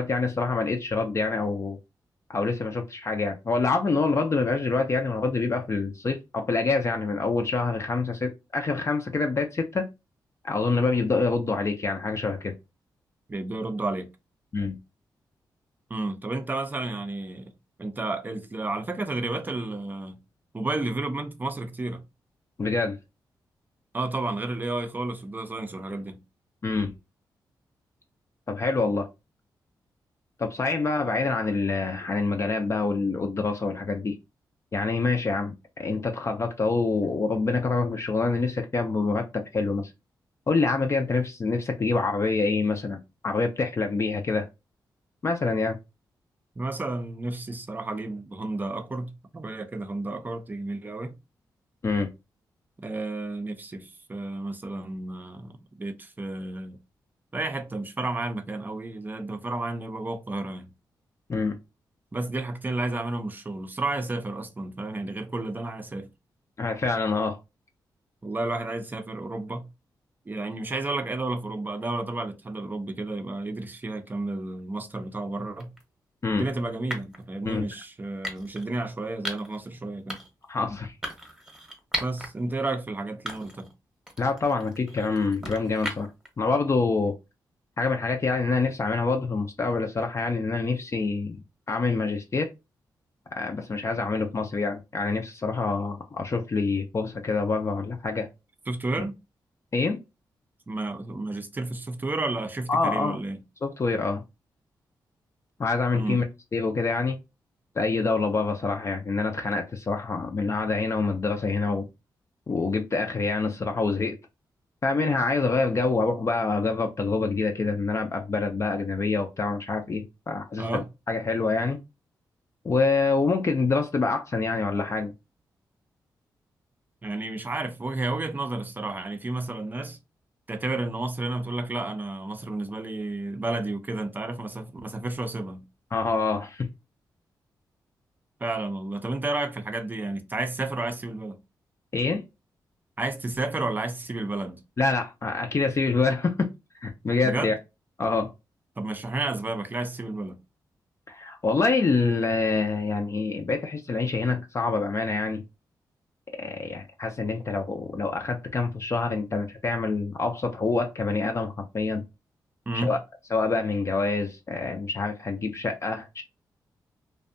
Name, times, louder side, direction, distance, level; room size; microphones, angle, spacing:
voice 1, 0.0-1.8 2.3-9.9 10.4-12.5 14.5-14.8 22.6-23.0 26.6-26.9 28.5-29.1 30.4-34.1 34.7-39.9 40.5-44.5 45.2-45.8 51.8-52.1 61.3-61.6 66.6-67.4 76.2-76.5 77.4-77.7 80.5-80.9 84.2-86.1 86.4-87.2 87.8-91.4 91.7-92.5 93.4-98.3 99.7-100.0 102.7-103.2 103.6-104.2 105.6-106.2 106.5-107.2 107.8-111.9 112.5-114.2 114.8-121.8 122.6-125.1 135.9-136.7 141.9-142.2 144.8-146.5 146.8-147.6 148.0-148.3 151.1-155.4 156.4-162.1 162.7-163.0 163.3-166.2, left 3 dB, 35° left, 0.4 m, -26 dB
voice 2, 13.3-14.1 15.9-17.5 17.8-20.2 20.5-22.0 23.9-26.2 46.6-51.1 52.8-56.8 57.3-60.7 62.1-66.1 68.2-69.7 70.3-75.7 76.3-80.2 82.0-83.7 98.7-99.1 100.7-103.4 105.9-106.2 120.6-120.9 127.0-130.0 130.5-135.6 138.4-141.4 143.0-144.6 147.2-147.5 148.8-150.4 162.7-163.0, right 2 dB, 25° right, 0.5 m, -31 dB
sound 1, 75.6-75.8 76.9-77.2 78.2-78.7 79.2-79.6 80.1-80.4 81.0-82.3 82.7-82.8 83.3-83.7 84.1-86.3, equal, 5° right, 0.9 m, -36 dB
2.5 x 2.1 x 2.5 m
cardioid pair, 85°, 8 cm